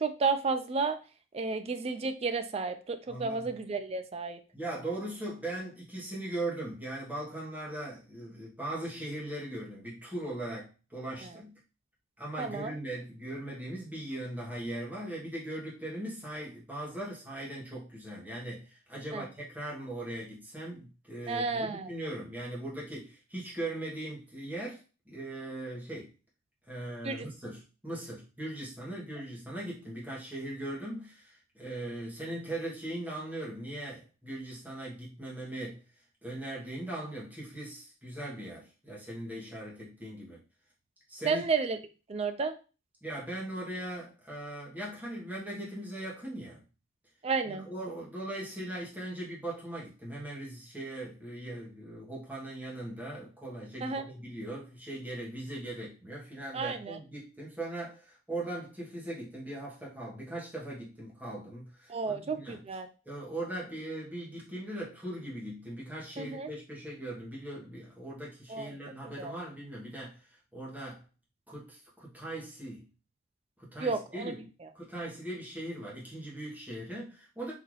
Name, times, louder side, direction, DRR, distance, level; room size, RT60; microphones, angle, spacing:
voice 1, 0.0-1.0 1.3-4.4 11.2-11.3 12.4-12.7 19.1-19.3 21.3-21.9 27.0-27.3 41.3-41.8 42.1-42.5 47.2-47.7 53.8-54.1 56.5-57.0 61.9-62.9 66.2-66.5 68.5-68.7 69.1-69.3 73.8-74.3 74.6-74.7, right 4 dB, 30° right, 8 dB, 0.3 m, -32 dB
voice 2, 3.1-3.5 4.5-11.6 12.2-26.1 26.7-35.8 36.2-40.4 41.1-41.4 43.0-46.6 47.5-62.6 63.0-71.0 71.5-72.9 73.6-77.5, right 1 dB, 10° right, -5 dB, 1.2 m, -39 dB
3.9 x 2.8 x 3.1 m, 0.33 s
head